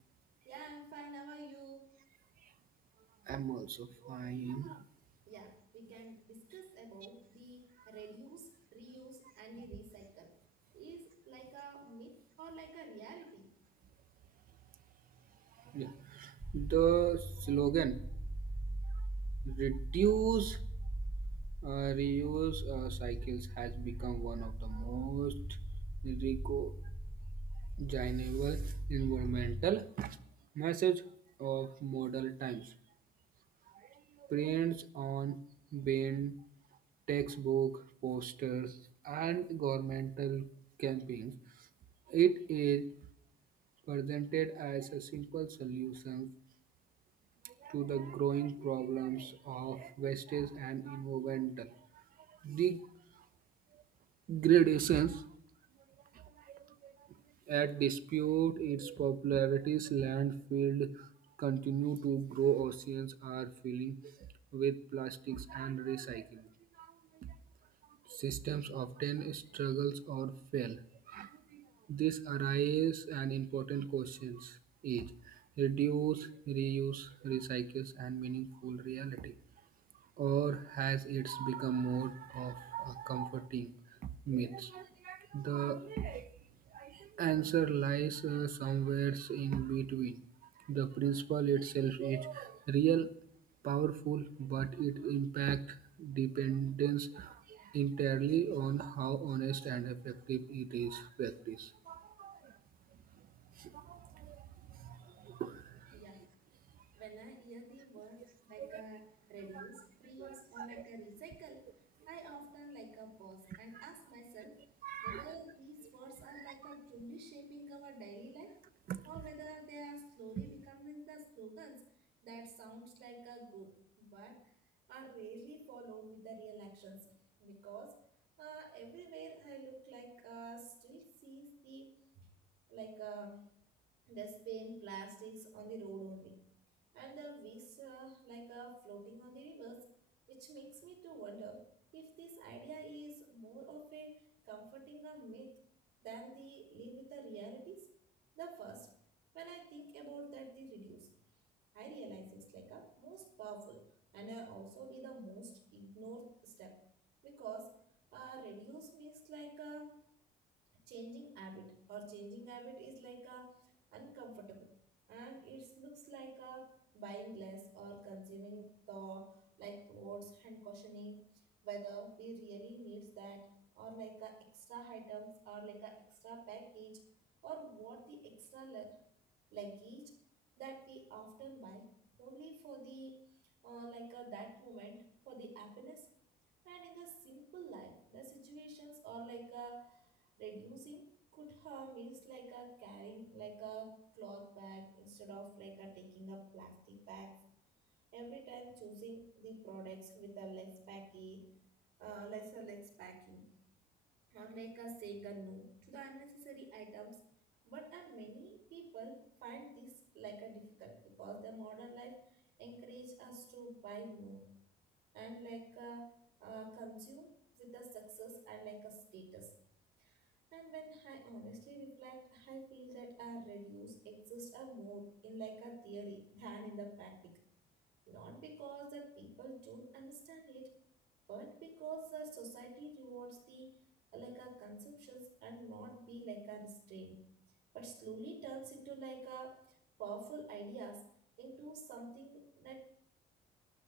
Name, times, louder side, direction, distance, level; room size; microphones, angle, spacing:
voice 1, 0.4-1.9 5.3-10.3 10.7-13.5 105.9-106.3 106.9-111.6 112.0-114.6 115.0-118.5 119.0-121.8 122.2-124.4 124.9-127.1 127.4-128.0 128.4-131.9 132.7-133.4 134.1-136.5 136.9-139.9 140.3-141.7 141.9-145.5 146.0-147.8 148.3-148.9 149.3-151.1 151.7-153.8 154.1-156.9 157.2-157.7 158.1-160.0 160.9-164.7 165.1-171.2 171.6-173.5 173.7-177.0 177.4-179.0 179.5-180.1 180.6-181.9 182.2-183.2 183.6-186.0 186.6-190.1 190.4-197.4 198.1-201.6 202.0-203.6 204.3-207.2 207.6-214.4 215.1-216.1 216.4-219.5 220.0-220.2 220.5-227.4 228.1-230.7 231.3-233.7 234.1-237.4 237.7-241.0 241.4-242.8, right 4 dB, 75° right, 5.1 m, -49 dB
voice 2, 3.3-4.8 15.7-18.0 19.4-20.6 21.6-25.3 26.0-26.7 27.8-30.2 30.5-31.0 31.4-32.7 34.3-35.4 35.7-36.4 37.1-38.8 39.0-40.5 40.8-41.3 42.1-42.9 43.9-46.3 47.4-51.7 52.4-52.8 54.3-55.2 56.5-56.9 57.5-61.1 61.4-64.0 64.5-66.4 66.8-66.9 68.1-70.8 71.1-71.6 71.9-74.6 74.8-79.3 80.2-83.7 84.0-86.3 86.7-90.2 90.7-93.1 93.6-102.5 103.6-104.5 104.8-106.0 108.6-108.8 109.5-109.7 110.2-110.3 110.6-110.7 113.7-113.8 114.8-115.3 118.9-119.0, right 9 dB, 55° right, 1.1 m, -35 dB
sound 1, 16.4-29.6, right 1 dB, 15° right, 2.9 m, -40 dB
12.5 x 12.5 x 7.0 m
cardioid pair, 110°, 17 cm